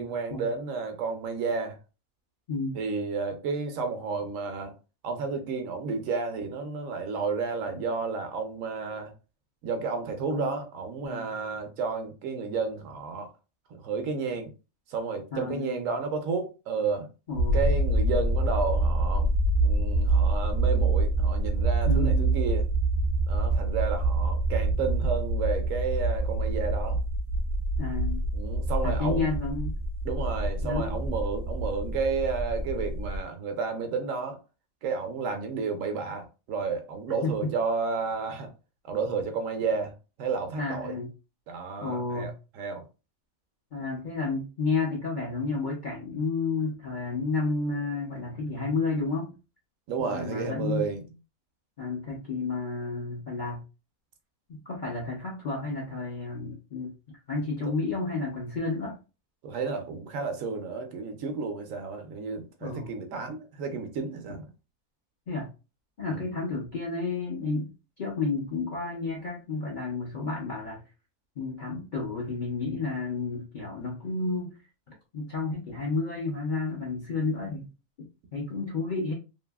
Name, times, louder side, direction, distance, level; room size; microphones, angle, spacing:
voice 1, 0.0-1.8 2.7-4.7 5.0-9.1 9.6-13.3 13.7-14.5 14.9-17.1 17.5-19.3 19.6-22.7 23.3-27.0 28.3-29.3 30.0-34.4 34.8-38.5 38.8-41.0 41.5-42.8 49.9-51.0 59.4-64.5 66.1-66.3, right 4 dB, 70° right, 0.9 m, -31 dB
voice 2, 15.3-15.8 17.3-17.7 21.8-22.4 27.8-28.3 28.8-29.8 30.6-31.0 37.1-37.5 40.6-41.1 41.8-42.3 43.7-49.3 50.0-50.9 51.8-53.6 54.5-56.9 57.3-59.0 62.6-62.9 65.3-65.5 66.0-67.7 68.0-70.8 71.4-74.5 75.1-77.7 78.3-79.1, left 3 dB, 50° left, 0.6 m, -31 dB
sound 1, 17.3-33.2, right 2 dB, 50° right, 0.6 m, -26 dB
2.7 x 2.6 x 2.2 m
omnidirectional pair, 1.5 m